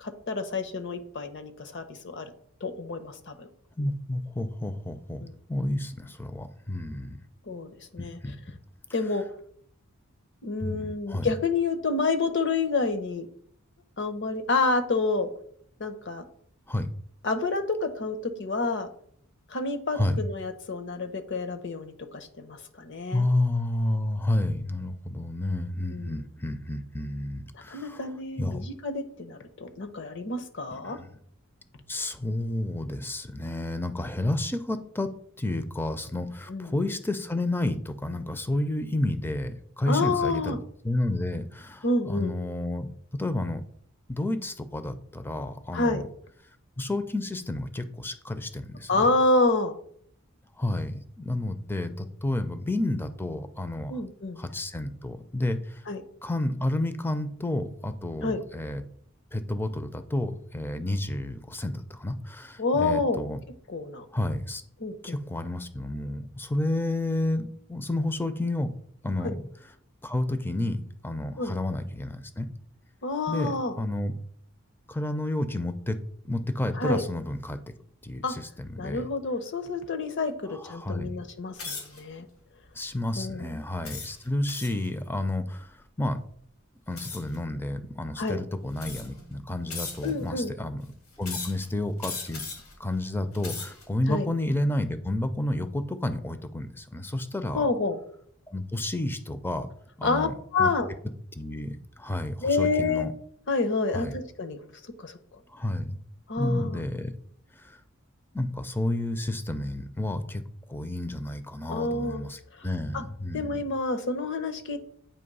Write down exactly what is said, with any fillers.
買ったら最初の一杯何かサービスはあると思います、多分。ほほほほほうん。ほ。あ、いいっすね、それは。うん。そうですうん、ね。でも、うーうん。ん、はい。逆に言うとマイボトル以外にあんまり、ああ、あと、なんか、はい。油とか買うときは、紙パッはい。クのやつをなるべく選ぶようにとかしてますかあね。あ、はい、なるほどね。うん、うん、うん、うん、うん。なかなかね、いや、身近でってなると、なんかありますか？そうですね。なんか減らし型っていうか、その、うん。ポイ捨てされないとか、なんかそういう意味で、回あ収率上げたり、あ、そういうので、あうんうん。の、例えばあの、ドイツとかだったら、あはい。の、保証金システムが結構しっかりしてるんですあね。あ。はい。なので、例えば瓶だと、あの、うんうん。はちセント。で、はい。缶アルミ缶と、あと、はい。ええ、ペットボトルだと、ええ、にじゅうごセントだったかな。えっおお、と結構な。はい、すうんうん。結構ありますけども、それその保証金を、あはい。の、買う時に、あの、はい。払わないといけないんですね。あで、ああ、の、空の容器持って持って帰ったら、はい。その分返ってくっていうシスあ、テムで、なるほど。そうするとリサイクルちゃんとはい。みんなしますもんね。しますね、おお。はい。するし、あの、まあ、あの、外で飲んで、あの、捨てるはい。とこないやみたいな感じだと、まあ、捨てうんうん。あの、ゴミ箱に捨てようかっていう感じだと、ゴミはい。箱に入れないで、ゴミ箱の横とかに置いとくんですよね。そしたら、ほうほう。あの、欲しい人が、ああの、持ってくっあ、ていう、はい、保へ証金の、え。はいはい。あ、はい、確かに。そっかそっか。はい。なのあで、なんかそういうシステムは結構いいんじゃないかあ、なと思いあますけどね。あ。あ、でもうん。今その話聞い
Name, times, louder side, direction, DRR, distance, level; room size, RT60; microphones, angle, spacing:
voice 1, 0.0-2.3 2.6-3.5 5.2-5.3 7.5-8.2 8.9-9.2 10.4-13.3 14.0-15.3 15.8-16.2 17.2-18.9 19.5-23.3 25.8-26.3 27.7-31.0 36.5-36.7 39.9-40.6 41.8-42.4 45.7-46.0 48.9-49.8 53.9-54.4 55.9-56.0 58.2-58.4 62.6-63.2 63.7-64.0 64.8-65.2 69.2-69.3 71.4-71.5 73.0-73.7 76.7-77.0 78.2-78.3 78.8-82.3 83.2-83.6 88.2-88.4 90.0-90.5 94.1-94.3 97.5-98.0 100.0-100.3 100.5-100.9 102.4-103.1 103.5-105.2 106.3-106.8 111.7-112.2 112.5-112.7 112.9-113.0 113.3-114.8, left 3 dB, 55° left, 10 dB, 0.8 m, -28 dB
voice 2, 3.8-7.2 8.0-8.4 10.6-11.3 16.7-16.9 19.9-20.2 23.1-28.1 28.4-28.6 30.9-31.2 31.9-35.1 35.4-40.6 40.8-42.9 43.2-43.6 44.1-46.0 46.8-49.1 50.6-54.0 54.4-55.9 56.2-58.8 59.3-63.4 64.1-64.6 65.0-68.7 69.0-69.5 70.0-70.8 71.0-72.5 73.3-74.1 74.9-76.0 76.2-77.6 78.0-79.1 80.5-81.1 82.7-86.2 86.9-90.8 91.2-92.4 92.8-97.7 98.5-99.7 100.0-100.3 100.6-100.7 101.4-103.1 103.9-104.2 105.5-106.0 106.4-107.1 107.5-107.8 108.3-110.4 110.7-113.6, left 1 dB, 10° left, 9 dB, 0.5 m, -30 dB
sound 1, 81.6-82.0 82.7-82.9 83.8-84.9 87.0-87.4 88.2-88.3 88.8-89.2 89.7-90.3 91.2-91.7 92.0-92.7 93.2-93.8, left 4 dB, 85° left, 2.3 m, -37 dB
8.6 x 3.1 x 5.4 m, 0.63 s
head